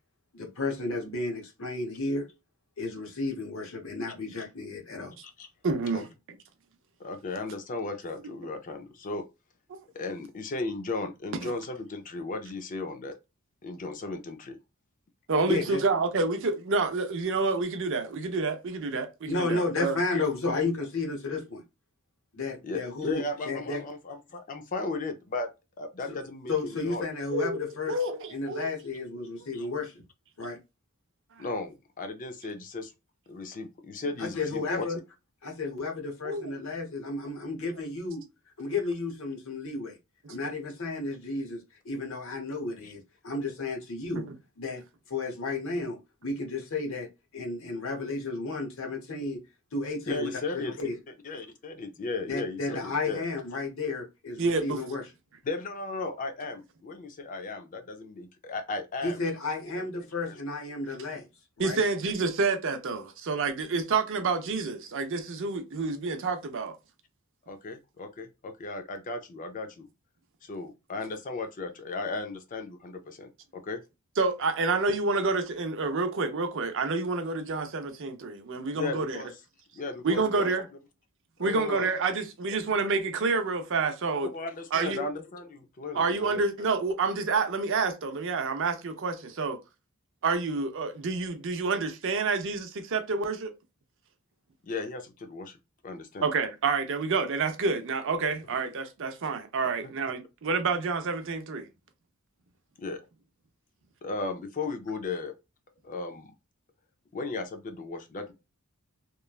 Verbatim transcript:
the person that's being explained here is receiving worship and not rejecting it at all. Mm-hmm. Okay, I understand what you are, to, you are trying to do. So, and you say in John, in John seventeen three, what did he say on that? In John seventeen three. The only yeah, true God. Okay, we could, no, you know what? We could do that. We could do that. We could do that. We no, do no, that. that's uh, fine though. So are you conceding to this point? That, yeah, that who, yeah, I'm, I'm, that, I'm, I'm, fine, I'm fine with it, but uh, that so, doesn't mean. So, so you're saying that whoever the first and the last is was receiving worship, right? No, I didn't say Jesus receive. You said I said whoever. Worship. I said whoever the first and the last is. I'm, I'm, I'm giving you, I'm giving you some, some leeway. I'm not even saying it's Jesus, even though I know it is. I'm just saying to you that for us right now, we can just say that in, in Revelations one, seventeen through eighteen. Yeah, he said it. Is, yeah, he said it. Yeah, that, yeah. That the I am it. right there is yeah, receiving worship. No, no, no, no. I am. When you say I am, that doesn't make I, I am. He said, I am the first and I am the last. He right? said Jesus said that though. So like it's talking about Jesus. Like this is who who's being talked about. Okay, okay, okay. I, I got you. I got you. So I understand what you are trying. I understand you one hundred percent. Okay. So I, and I know you want to go to in, uh, real quick, real quick. I know you want to go to John seventeen three. When we gonna yeah, go because, there? Yeah, we gonna go there. We're gonna go there. I just we just want to make it clear real fast. So well, are you? I understand you clearly. Are you under? No, I'm just. At, let me ask though. Let me ask. I'm asking you a question. So, are you? Uh, do you do you understand that Jesus accepted worship? Yeah, he accepted worship. I understand. Okay. All right. There we go. Then that's good. Now, okay. All right. That's that's fine. All right. Now, what about John seventeen three? Yeah. Um, before we go there, um, when he accepted the worship, that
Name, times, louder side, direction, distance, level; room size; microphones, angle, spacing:
voice 1, 0.3-2.3 2.8-5.2 15.5-15.8 19.3-21.6 22.3-23.8 26.1-26.2 26.5-27.9 28.3-30.0 30.4-30.6 34.2-35.0 35.4-38.2 38.6-40.0 40.3-44.3 44.6-44.8 45.1-47.1 47.3-49.4 49.7-50.9 52.3-55.0 59.0-61.3 61.6-61.8, left 3 dB, 60° left, 0.9 m, -32 dB
voice 2, 5.6-6.0 9.7-9.8 11.4-11.5 15.3-20.0 27.3-27.6 27.9-28.7 31.4-31.5 36.2-36.5 37.0-37.1 40.2-40.3 44.1-44.2 54.4-54.8 61.6-66.8 74.2-79.2 80.0-80.6 81.4-84.3 84.7-85.1 85.9-89.6 90.2-93.5 96.2-101.7, right 4 dB, 60° right, 0.5 m, -28 dB
voice 3, 7.0-9.2 9.9-13.2 13.6-14.6 19.8-19.9 22.6-25.5 25.8-27.0 29.5-29.7 31.4-32.9 33.3-34.9 42.8-42.9 50.0-50.8 51.2-53.2 55.4-59.2 60.3-60.4 67.5-69.9 70.4-73.8 78.7-79.3 79.7-80.5 81.4-81.9 82.5-82.6 84.3-86.4 94.6-95.6 95.8-96.3 102.8-103.0 104.0-105.4 105.8-106.3 107.1-108.3, left 3 dB, 35° left, 0.4 m, -35 dB
3.0 x 2.2 x 2.3 m
head